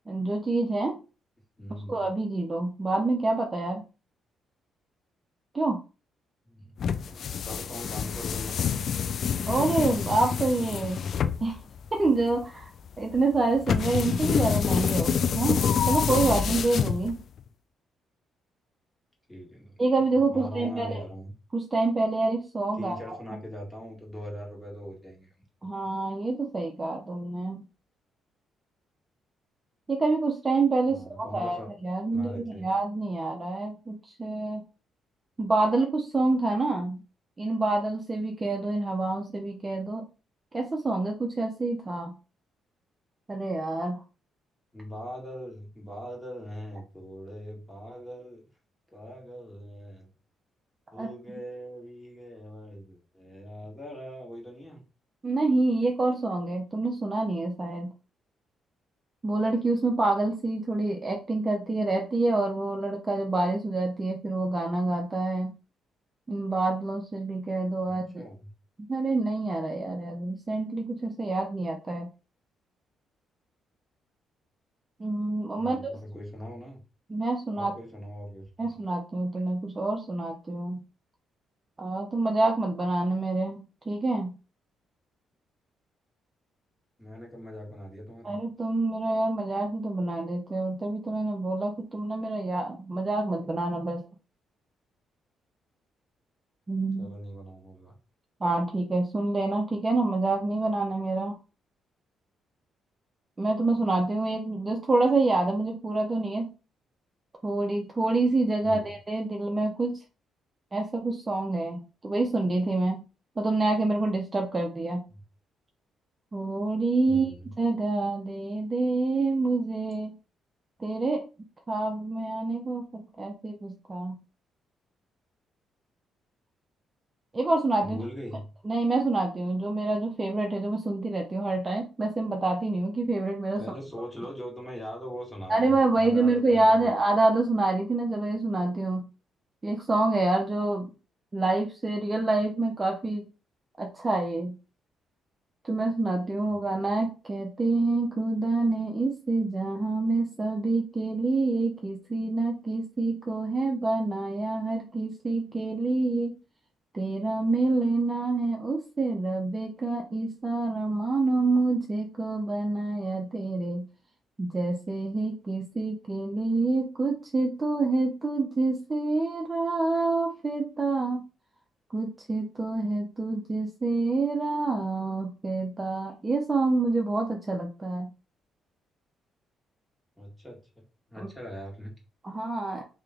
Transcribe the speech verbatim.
जो चीज है उसको हम्म, अभी जी लो, बाद में क्या पता यार। क्यों? करता हूँ काम करो ना। ओरे, आप तो ये जो इतने सारे सिंगर इनसे भी ज्यादा महंगे हो। हाँ, चलो कोई बात नहीं, दे दूंगी। ठीक है ना। एक अभी देखो, कुछ आ रहा टाइम हूँ मैं, पहले, आ रहा हूँ। कुछ टाइम पहले यार एक सॉन्ग तीन चार आया सुना था। के जाता हूँ तो दो हजार रुपये तो हो जाएंगे। हाँ, ये तो सही कहा तुमने। ये कभी कुछ टाइम पहले हाँ, सॉन्ग कौन सा आया सा था यार, मुझे सुना देते अभी हैं। याद नहीं आ रहा है कुछ। बादल कुछ सॉन्ग था ना। इन बादल से भी कह दो, इन हवाओं से भी कह दो। कैसा सॉन्ग है, कुछ ऐसे ही था। अरे यार। बादल, बादल हैं थोड़े पागल, पागल हैं, हो अच्छा, गए भीगे मर्द मेरा जरा, वही तो नहीं है। नहीं, ये एक और सॉन्ग है, तुमने सुना नहीं है शायद। वो लड़की उसमें पागल सी थोड़ी एक्टिंग करती है, रहती है, और वो लड़का जब बारिश हो जाती है फिर वो गाना गाता है। इन बादलों से भी कह दो आज। अच्छा। अरे नहीं आ रहा यार, यार रिसेंटली कुछ ऐसा याद नहीं आता है। हम्म, मैं तो, हम्म, फिर कोई सुनाओ ना। मैं और सुना कोई सुनाओ, और कोई मैं सुनाओ। सुनाती हूँ, तो मैं कुछ और सुनाती हूँ। आ, तुम मजाक मत बनाना मेरे, ठीक है? मैंने कब मजाक बना दिया तुम्हारा। अरे तुम मेरा यार मजाक भी तो बना देते हो, तभी तो मैंने बोला कि तुम ना मेरा यार मजाक मत बनाना बस। हम्म, चलो नहीं बनाऊंगा। हाँ ठीक है, सुन लेना, ठीक है ना, मजाक नहीं बनाना मेरा। मैं तुम्हें सुनाती हूँ एक, जस्ट थोड़ा सा याद है मुझे, पूरा तो नहीं है। थोड़ी थोड़ी सी जगह दे हम्म। दे दिल में कुछ, ऐसा कुछ सॉन्ग है। तो वही सुन रही थी मैं, तो तुमने आके मेरे को डिस्टर्ब कर दिया। थोड़ी हम्म। जगह दे दे मुझे, तेरे ख्वाब में आने को, ऐसे ही कुछ था। एक और सुनाती हूँ भूल गई। जो, नहीं मैं सुनाती हूँ जो मेरा जो फेवरेट है, जो मैं सुनती रहती हूँ हर टाइम, वैसे मैं बताती नहीं हूँ कि फेवरेट मेरा पहले सॉन्ग सोच कौन लो, जो तुम्हें याद हो वो है। सुनाओ। अरे मैं वही जो आधा मेरे आधा को सुना याद है, दियो। आधा आधा सुना रही थी ना, चलो ये सुनाती हूँ। एक सॉन्ग है यार जो लाइफ से, रियल लाइफ में काफी अच्छा है ये। तो मैं सुनाती हूँ, वो गाना है, कहते हैं खुदा ने इस जहां में सभी के लिए किसी न किसी को है बनाया, हर किसी के लिए तेरा मिलना है उससे, रब्बे का इशारा मानो मुझे को बनाया तेरे जैसे ही, किसी के लिए कुछ तो है तुझसे राफेता, कुछ तो है तुझसे राफेता। ये सॉन्ग मुझे बहुत अच्छा लगता है। अच्छा अच्छा। अच्छा गाया आपने। हाँ,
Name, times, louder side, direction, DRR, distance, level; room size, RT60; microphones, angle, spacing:
voice 1, 0.1-1.0 1.7-3.8 5.5-5.8 9.5-11.0 11.4-11.6 11.9-12.7 13.0-17.2 19.8-21.0 21.5-23.2 25.6-27.6 29.9-34.6 35.4-37.0 37.4-40.1 40.5-42.1 43.3-44.0 50.9-51.1 55.2-57.9 59.2-65.6 66.3-68.2 68.9-72.1 75.0-75.9 77.1-77.7 78.6-80.8 81.8-84.3 88.2-94.0 96.7-97.1 98.4-101.4 103.4-106.5 107.4-110.0 110.7-113.0 113.4-115.0 116.3-117.3 117.6-120.1 120.8-121.2 121.7-124.2 127.3-128.0 128.7-133.6 135.5-139.1 139.6-140.9 141.3-143.3 143.8-144.6 145.6-156.4 156.9-163.9 164.4-171.2 171.9-178.1 181.2-181.3 182.2-182.8, right 2 dB, 25° right, 2 dB, 0.6 m, -27 dB
voice 2, 1.6-2.0 6.4-6.7 7.1-8.9 19.3-19.8 20.3-21.3 22.8-25.3 30.9-31.7 32.1-32.7 44.7-48.4 48.9-50.1 50.9-54.8 67.8-68.5 75.6-76.8 77.5-78.7 87.0-88.4 97.0-98.0 108.6-108.9 115.1-115.2 117.1-117.5 127.8-128.5 133.6-136.9 146.5-146.7 180.2-181.9, equal, 10° left, -2 dB, 1.8 m, -41 dB
sound 1, 6.8-17.4, left 7 dB, 60° left, 0.3 m, -27 dB
3.1 x 2.9 x 3.7 m, 0.32 s
cardioid pair, 90°, 0 cm